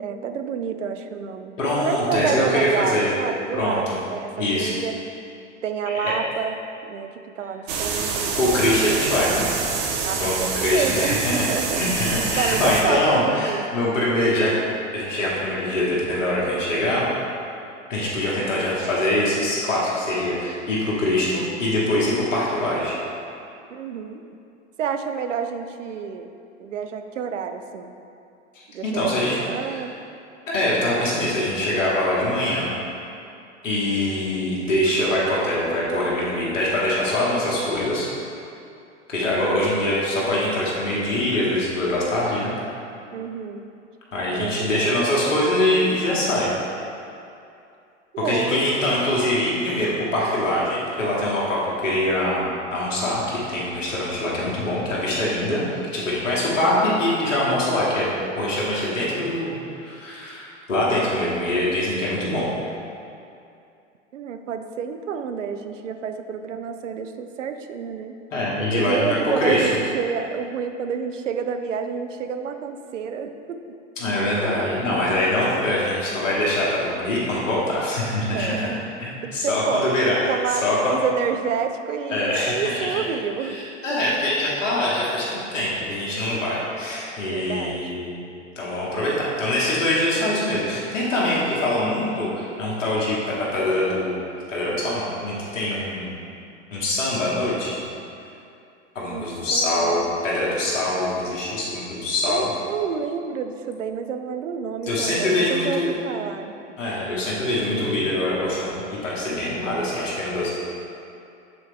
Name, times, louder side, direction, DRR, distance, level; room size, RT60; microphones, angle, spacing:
voice 1, 0.0-1.5 1.8-5.0 5.6-8.3 10.0-13.6 23.7-24.2 24.8-26.3 26.6-27.9 28.7-29.9 43.1-43.7 44.3-45.0 48.1-48.6 64.1-68.2 68.7-73.8 74.5-74.8 78.3-78.7 79.2-83.6 83.9-84.2 87.3-87.9 99.1-100.0 102.3-106.5, right 7 dB, 80° right, 8 dB, 0.5 m, -29 dB
voice 2, 1.6-3.1 3.6-4.0 4.4-4.7 5.9-6.1 8.4-9.5 10.1-11.5 11.7-17.0 17.9-22.9 28.5-29.4 29.7-29.8 30.5-32.7 33.6-38.1 39.1-42.5 44.1-46.5 48.2-62.4 68.3-69.1 69.4-69.7 74.0-78.7 79.0-80.9 82.1-83.0 83.5-88.2 88.6-94.2 94.5-96.1 96.7-97.9 98.9-102.5 104.9-105.9 106.8-110.5, left 1 dB, 80° left, -6 dB, 1.4 m, -23 dB
sound 1, 7.7-12.8, right 5 dB, 50° right, 0.8 m, -26 dB
6.9 x 4.3 x 3.6 m, 2.6 s
hypercardioid pair, 95°, 37 cm